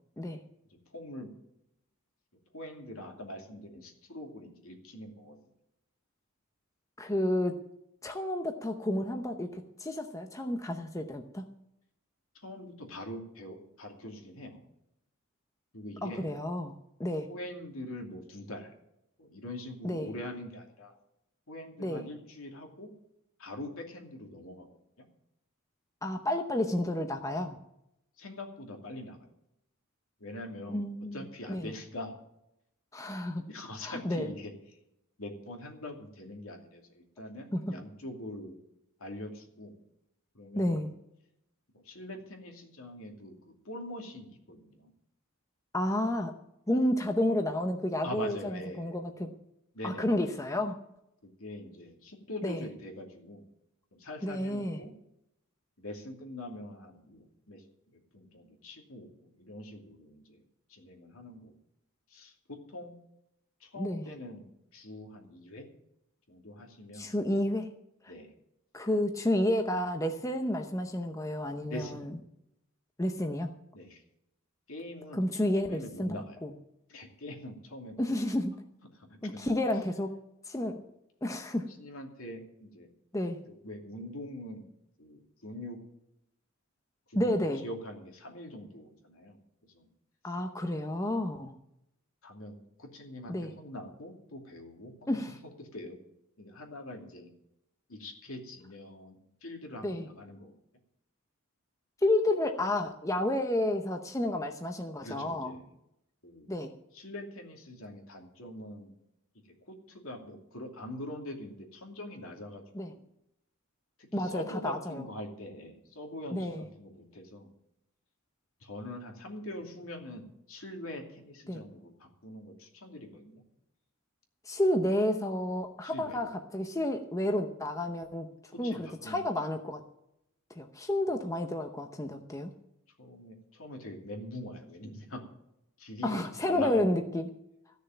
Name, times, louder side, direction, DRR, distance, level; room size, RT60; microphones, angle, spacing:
voice 1, 0.9-1.3 2.5-5.4 12.3-14.6 15.7-16.3 17.0-18.7 19.2-20.9 21.5-22.9 23.4-25.0 28.2-29.3 30.2-32.2 33.5-34.8 35.2-38.6 39.0-39.7 40.3-40.9 41.7-44.9 48.0-48.9 49.7-50.4 51.2-53.4 53.9-54.9 55.8-57.6 57.9-60.4 60.7-61.5 62.1-63.0 63.6-65.7 66.3-67.1 68.1-68.3 71.7-72.1 73.7-74.0 74.7-76.4 76.9-78.3 79.0-79.3 81.7-82.9 83.5-84.7 85.0-85.8 87.1-87.4 87.6-89.4 89.7-89.9 90.3-90.4 92.2-96.0 96.4-97.3 97.9-100.5 105.0-105.7 106.2-106.5 106.9-108.9 109.6-113.1 114.0-117.5 118.6-123.4 125.8-126.3 128.5-129.2 131.1-131.3 133.0-135.2 135.8-137.2, left 1 dB, 70° left, 2 dB, 2.7 m, -43 dB
voice 2, 7.0-7.6 8.0-11.5 16.0-16.7 17.0-17.3 19.8-20.1 21.8-22.0 26.0-27.6 30.7-31.7 32.9-33.5 33.8-34.3 37.5-37.8 40.5-40.9 45.7-46.3 46.7-49.3 49.8-50.8 52.4-52.6 54.2-54.8 63.8-64.1 66.9-67.7 68.7-72.1 73.0-73.5 75.1-76.1 76.4-76.5 78.0-78.5 79.2-80.2 80.5-80.8 81.2-81.7 83.1-83.4 87.2-87.6 90.2-91.6 93.3-93.5 95.1-95.3 99.8-100.1 102.0-105.5 106.5-106.7 112.7-112.9 114.1-115.0 116.3-116.7 121.5-121.6 124.5-128.3 128.6-129.8 130.6-132.5 136.0-137.3, left 1 dB, 15° left, 4 dB, 0.8 m, -31 dB
15.0 x 6.7 x 9.0 m, 0.83 s
head